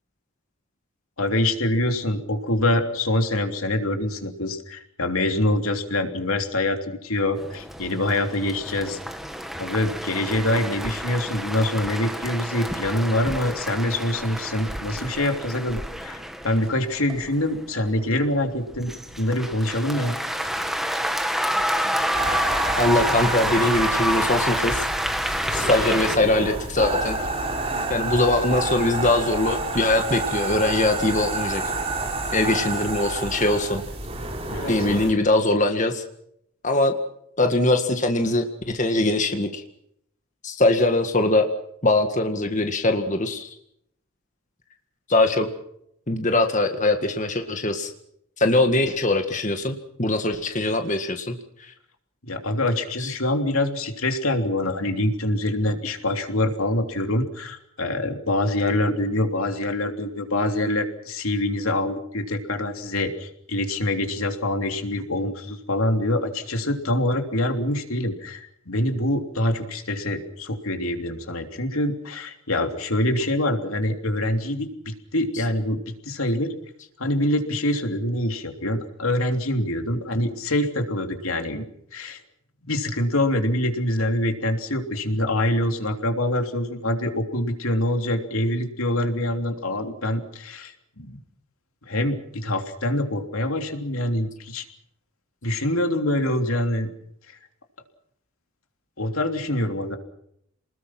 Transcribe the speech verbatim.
Aga işte biliyorsun okulda son sene bu sene dördüncü sınıfız. Ya mezun olacağız filan. Üniversite hayatı bitiyor. Yeni bir hayata geçeceğiz. Aga geleceğe dair ne düşünüyorsun? Bundan sonra ne bekliyor bizi? Planın var mı? Sen de son sınıfsın. Nasıl bir şey yapacağız aga? Ben birkaç bir şey düşündüm. Sendekileri merak ettim. Bunları bir konuşalım mı? Allah kanka dediğim gibi ikimiz de son sınıfız. Stajyer vesaire hallettik zaten. Yani bu zamandan sonra bizi daha zorlu bir hayat bekliyor. Öğrenci hayatı gibi olmayacak. Ev geçindirme olsun, şey olsun. Değil bildiğin gibi daha zorlanacağız. Ama zaten üniversitede kendimizi yeterince geliştirdik. Stajlardan sonra da bağlantılarımızda güzel işler buluruz. Daha çok rahat hay- hayat yaşamaya çalışırız. Sen ne, ne iş olarak düşünüyorsun? Buradan sonra çıkınca ne yapmayı düşünüyorsun? Ya abi açıkçası şu an biraz bir stres geldi bana. Hani LinkedIn üzerinden iş başvuruları falan atıyorum. Ee, bazı yerler dönüyor, bazı yerler dönmüyor. Bazı yerler C V'nizi aldık diyor. Tekrardan size iletişime geçeceğiz falan diyor. Şimdilik olumsuz falan diyor. Açıkçası tam olarak bir yer bulmuş değilim. Beni bu daha çok strese sokuyor diyebilirim sana. Çünkü ya şöyle bir şey vardı. Hani öğrenciydik bitti. Yani bu bitti sayılır. Hani millet bir şey soruyordu. Ne iş yapıyorsun? Öğrenciyim diyordum. Hani safe takılıyorduk yani bir sıkıntı olmadı. Milletimizden bir beklentisi yoktu. Şimdi aile olsun, akrabalar olsun, hadi okul bitiyor ne olacak, evlilik diyorlar bir yandan. Abi ben hem bir hafiften de korkmaya başladım yani hiç düşünmüyordum böyle olacağını. O tarz düşünüyorum aga.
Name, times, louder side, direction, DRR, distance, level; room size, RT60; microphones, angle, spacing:
voice 1, 1.2-9.0 9.6-20.2 34.5-34.8 52.2-76.5 77.0-81.6 81.9-82.2 82.6-91.2 91.8-94.7 95.4-96.9 97.3-97.4 99.0-100.0, left 1 dB, 80° left, 5 dB, 3.3 m, -25 dB
sound 1, 7.4-26.2, equal, ahead, 1.6 m, -28 dB
sound 2, 22.1-35.1, right 2 dB, 30° right, 4.0 m, -29 dB
voice 2, 22.8-24.9 25.5-27.2 27.9-31.6 32.3-33.8 34.7-36.0 36.6-36.9 37.4-38.4 38.7-39.6 40.4-41.5 41.8-43.5 45.1-45.5 46.1-47.9 48.4-51.7 53.0-53.1, left 2 dB, 35° left, 5 dB, 1.8 m, -22 dB
29.0 x 20.5 x 6.0 m, 0.73 s
head